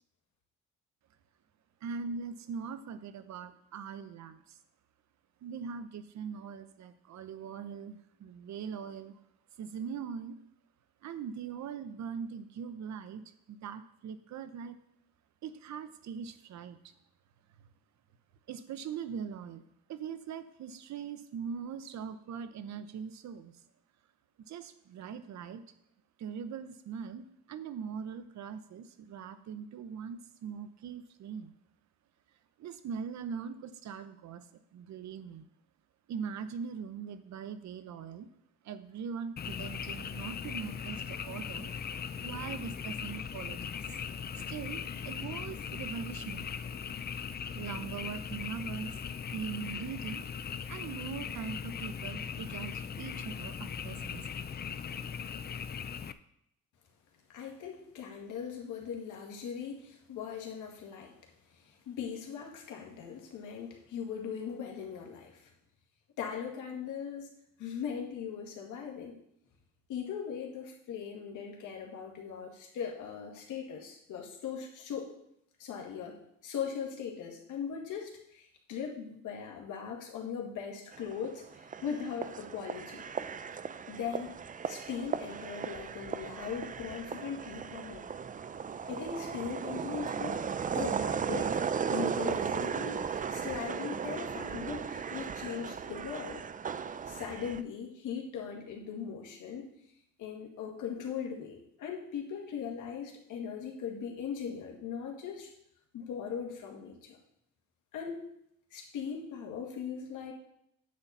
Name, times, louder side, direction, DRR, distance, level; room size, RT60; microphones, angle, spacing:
voice 1, 1.8-4.6 5.4-9.2 9.6-10.4 11.0-14.8 15.4-16.9 17.6-17.7 18.5-19.6 19.9-23.5 24.5-25.6 26.2-31.5 32.6-34.5 34.7-35.4 36.1-38.3 38.6-41.7 42.2-43.6 44.5-46.5 47.5-48.9 49.3-50.3 50.7-54.2, right 7 dB, 65° right, 12 dB, 0.9 m, -41 dB
Frog, 39.4-56.1, left 7 dB, 35° left, 0.4 m, -39 dB
voice 2, 57.3-61.2 61.5-65.5 66.2-67.3 67.6-69.2 69.9-75.1 75.6-83.1 83.9-84.4 84.7-88.1 88.9-91.6 91.9-96.4 97.1-99.7 100.2-105.5 105.9-107.2 107.9-108.3 108.7-110.3, left 7 dB, 80° left, 1 dB, 1.9 m, -39 dB
sound 1, 80.9-97.6, right 6 dB, 25° right, 0.4 m, -36 dB
9.6 x 4.1 x 7.1 m, 0.75 s
cardioid pair, 90°, 30 cm